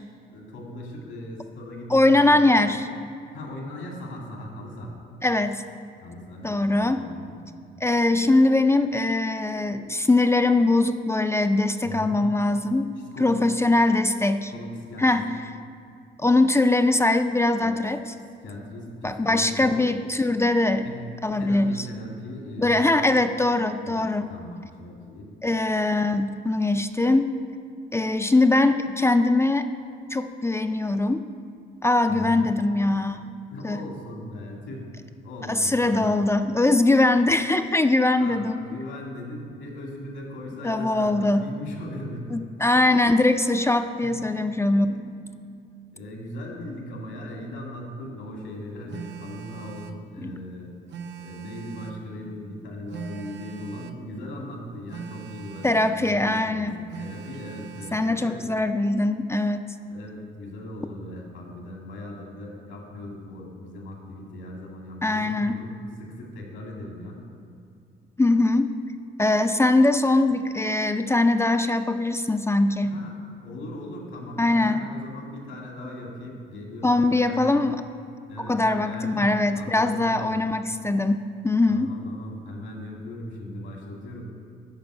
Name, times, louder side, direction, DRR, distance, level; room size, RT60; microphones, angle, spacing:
voice 1, 0.3-2.7 3.3-4.9 6.0-7.3 11.8-12.2 13.0-13.4 14.5-15.2 17.5-17.7 18.4-19.9 20.7-21.1 21.4-23.3 23.9-25.3 32.1-32.5 33.5-34.9 35.2-36.1 38.2-42.3 44.0-44.5 44.9-45.0 45.9-50.7 51.2-58.4 59.9-67.2 72.8-73.1 73.4-77.7 78.3-80.5 81.5-84.3, left 1 dB, 80° left, 0 dB, 2.2 m, -38 dB
voice 2, 1.9-2.9 5.2-5.6 6.4-7.0 7.8-12.9 13.2-14.5 15.0-15.3 16.2-18.1 19.0-20.8 21.2-21.9 22.6-24.3 25.4-27.3 27.9-29.7 30.1-31.2 31.8-33.3 33.6-33.8 35.5-38.6 40.6-41.4 42.3-44.9 50.2-50.3 55.6-56.7 57.9-59.6 65.0-65.6 68.2-68.7 69.2-72.9 74.4-74.9 76.8-77.8 78.5-81.2 81.4-81.9, left 2 dB, 15° left, 8 dB, 0.4 m, -21 dB
Telephone, 48.9-50.0 50.9-52.0 52.9-54.0 54.9-56.0 56.9-58.0, right 8 dB, 65° right, 0.6 m, -40 dB
11.5 x 4.1 x 7.9 m, 2.3 s
cardioid pair, 90°, 20 cm